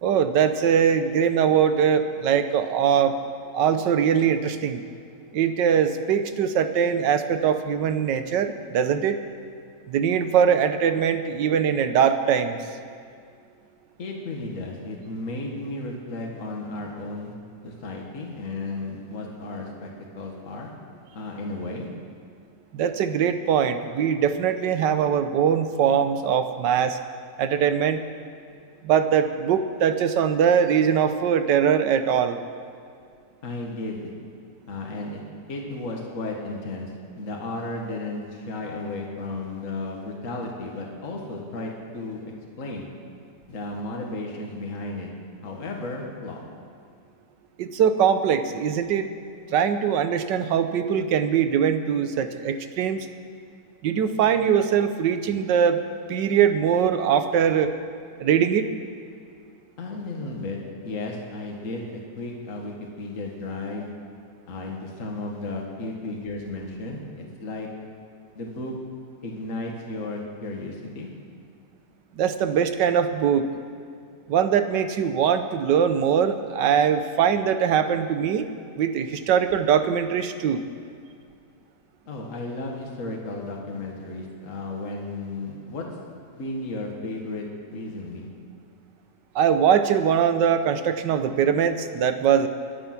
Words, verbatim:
Oh, that's a grim about uh, like uh, also really interesting. It uh, speaks to certain aspect of human nature, doesn't it? The need for entertainment even in a dark times. It really does. It made me reflect on our own society and what our spectacles are, uh, in a way. That's a great point. We definitely have our own forms of mass entertainment, but that book touches on the region of uh, terror at all. I did, uh, and it, it was quite intense. The author didn't shy away from the brutality, but also tried to explain the motivations behind it, however flawed. It's so complex, isn't it? Trying to understand how people can be driven to such extremes. Did you find yourself reaching the period more after reading it? A little bit, yes. I did a quick uh, Wikipedia drive uh, into some of the key figures mentioned. It's like the book ignites your curiosity. That's the best kind of book. One that makes you want to learn more. I find that happened to me with historical documentaries too. Oh, I love historical documentaries. Uh, when what's been your favorite recently? I watched one on the construction of the pyramids that was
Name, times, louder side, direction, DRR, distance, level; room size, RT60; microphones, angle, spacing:
voice 1, 0.0-3.2 3.5-4.8 5.3-9.2 9.9-12.6 22.7-27.0 27.4-28.0 28.8-32.4 47.6-49.1 49.5-53.1 53.8-55.8 56.1-57.7 58.2-58.7 72.2-73.5 74.3-78.5 78.8-80.6 89.3-92.5, right 8 dB, 85° right, 10 dB, 1.5 m, -22 dB
voice 2, 14.0-17.3 17.6-20.7 21.1-21.9 33.4-34.1 34.7-35.2 35.5-42.2 42.6-42.9 43.5-45.1 45.4-46.4 59.8-60.6 60.8-61.9 62.2-63.9 64.5-67.0 67.4-67.7 68.4-68.7 69.2-71.1 82.1-85.9 86.3-88.3, left 2 dB, 50° left, 0 dB, 1.9 m, -34 dB
23.0 x 8.9 x 6.0 m, 2.3 s
omnidirectional pair, 1.8 m